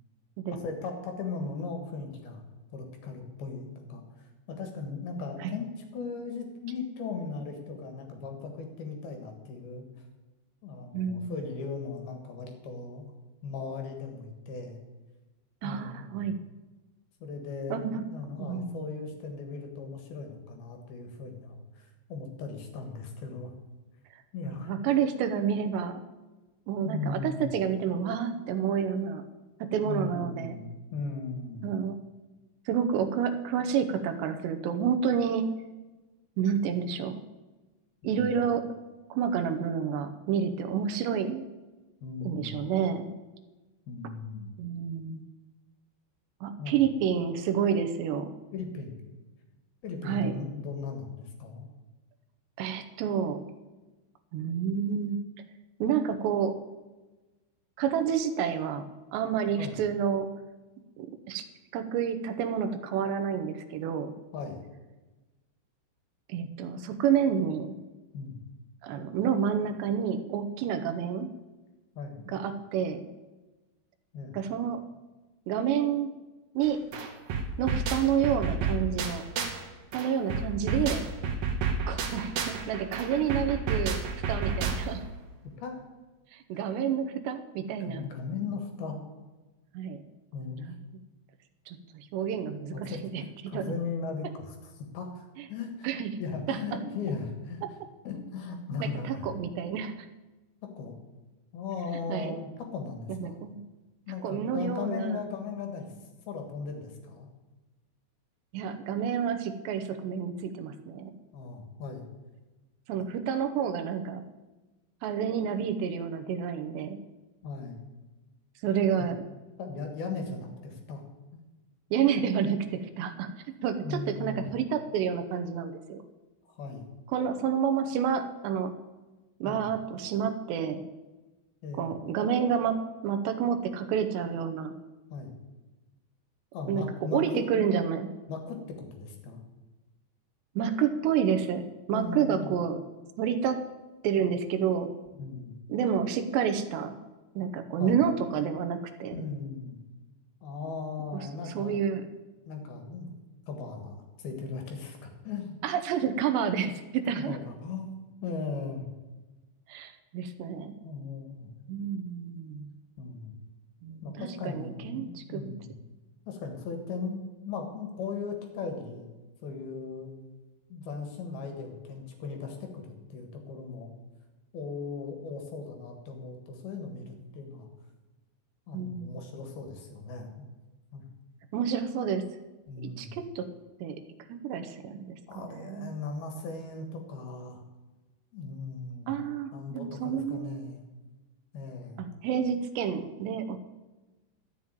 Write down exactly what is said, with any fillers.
まあ、そで、れた建物の雰囲気がトロピカルっぽいとか、まあ、確かになんかはい。建築に興味のある人がなんか万博行ってみたいなっていうあのふううん。に言うのはなんか割と周りでもいて、あああ、はい。のそれで、あ、なんか、あの、あ、はい。そういう視点で見ると面白いのかなというふうには思ったりしたんですけど、いや、わかる人が見れば、もううなんか私たちん、が見てもわーって思うような建う物なので、ん、うん、あの、すごくおくわ詳しい方からすると、本当に、なんて言うんでしょう。いろいろ細かな部分が見れて面白いうん、んでしょうね。うん。うん。あ、フィリあ、ピンすごいですよ。フィリピン、フィリピンはい。どん、どんななんですか？えっと、うーん。なんかこう、形自体はあんまり普はい、通の四角い建物と変わらないんですけど、はい、えっと、側面に、うん、あの、の真ん中に大きな画面はい、があって、がええ、その画面に、の蓋のような感じの、蓋のような感じで、こう、なんで風になびく蓋みたいな、蓋、画面の蓋みたいな、画面の蓋、はい。うん、なちょっと表現が難しいん風、ですけど、風になびく蓋、いや、いや、ななんかタコんか、みたいな、タコ、はい。ああ、タコなんですか？なんだこう、タなんか、コのが、画面が、ような、画面が何、空飛んでんですか？いや、画面はしっかり側面についてますね。ああ、はい。その蓋の方がなんか風になびいてるようなデザインで、はい。それがや、屋根じゃなくて蓋。屋根ではなくて蓋。そうか、うちょっとなんかん。反り立ってるような感じなんですよ。はい。この、そのまま閉ま、あの、バーっえと閉まって、え、ええ、こう、画面がま、全くもって隠れちゃうような、はい。あ、ま、なんかこう降りてくるんじゃ幕、ない、幕ってことですか？幕っぽいです。う幕がん。こう、反り立ってるんですけど、うん。でもしっかりした、なんかこうはい。布とかではなくて、うん。ああ、なんか、そういう、なんか、カバーがついてるわけですか？あ、そうです、カバーです。出た。カバーが。ええ、ですね。うん。うん。うん、まあ、確かに、確かに建築物。うん、確かにそういう点、まあ、こういう機会に、そういう斬新なアイデアを建築に出してくるっていうところも多多そうだなって思うと、そういうのを見るっていうのは、あの、うん、面白そうですよね。うん、面白そうです。チうん、ケットっていくらぐらいするんですかあれ、ね。ななせんえんとか、うああ、ん、なんぼでもとかですかそんなもん。ね。ええ、あ、平日券で、お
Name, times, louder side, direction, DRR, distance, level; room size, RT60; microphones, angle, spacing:
voice 1, 0.5-2.4 2.7-9.9 10.6-13.1 13.4-14.8 15.6-16.3 17.2-23.5 24.3-24.7 26.8-27.5 29.8-31.7 38.0-38.4 42.0-42.6 43.9-44.6 46.6-46.8 48.5-49.0 49.8-51.7 59.6-59.7 64.3-64.6 68.1-68.4 72.0-72.3 74.1-74.4 85.6-85.8 87.8-89.0 90.3-90.6 92.7-95.9 96.2-97.6 98.1-99.3 100.6-101.0 101.5-103.4 104.1-105.9 106.3-107.3 111.3-112.1 113.1-113.2 117.4-117.8 119.0-119.1 119.6-121.0 121.3-121.4 123.8-124.5 126.5-126.9 129.4-129.7 131.6-131.9 135.1-135.4 136.5-137.7 138.3-139.5 141.9-142.6 145.1-145.5 147.8-148.0 149.1-149.8 150.4-151.8 152.5-153.2 153.5-155.6 157.2-157.9 158.2-158.9 160.8-161.5 163.0-163.3 164.0-165.7 166.3-169.1 169.4-170.1 170.7-173.9 174.5-177.7 178.7-180.5 180.9-181.0 182.7-183.2 185.3-187.6 188.3-189.1 189.5-190.9 191.5-192.1, left 4 dB, 65° left, 5 dB, 3.3 m, -38 dB
voice 2, 10.9-11.3 15.6-16.4 17.7-18.0 18.4-18.8 24.5-26.0 26.7-29.2 29.6-30.5 31.6-32.0 32.7-35.5 36.4-37.2 38.0-38.7 39.1-41.5 42.2-43.1 44.6-45.3 46.4-48.3 50.1-50.3 52.6-53.4 54.3-55.2 55.8-56.5 57.8-58.9 59.1-60.3 61.0-61.4 61.7-64.1 66.3-67.8 68.8-71.3 72.3-73.1 74.3-74.8 75.5-76.1 76.6-76.8 77.6-79.2 79.9-81.1 81.9-84.0 84.3-85.0 86.3-88.1 89.7-90.0 90.6-90.8 91.7-93.2 93.5-93.8 95.8-96.1 96.5-96.6 98.8-99.9 102.1-102.4 103.1-103.6 104.2-105.2 108.5-111.2 112.9-114.2 115.0-117.0 118.6-119.2 121.9-123.3 123.6-126.0 127.1-128.7 129.4-130.8 131.8-134.7 136.7-136.8 137.1-138.1 140.6-142.8 143.2-143.6 144.0-144.9 145.7-147.0 147.4-149.1 151.1-151.2 151.6-152.1 155.6-157.4 159.7-160.8 161.7-162.7 163.8-165.5 178.7-179.2 181.5-182.2 182.8-183.5 183.8-184.0 184.3-185.9 189.1-190.7 192.0-193.6, right 8 dB, 80° right, 8 dB, 2.9 m, -29 dB
sound 1, 76.6-76.7 76.9-79.6 79.9-85.1, right 5 dB, 65° right, 2.6 m, -31 dB
12.5 x 7.2 x 8.9 m, 1.2 s
omnidirectional pair, 5.1 m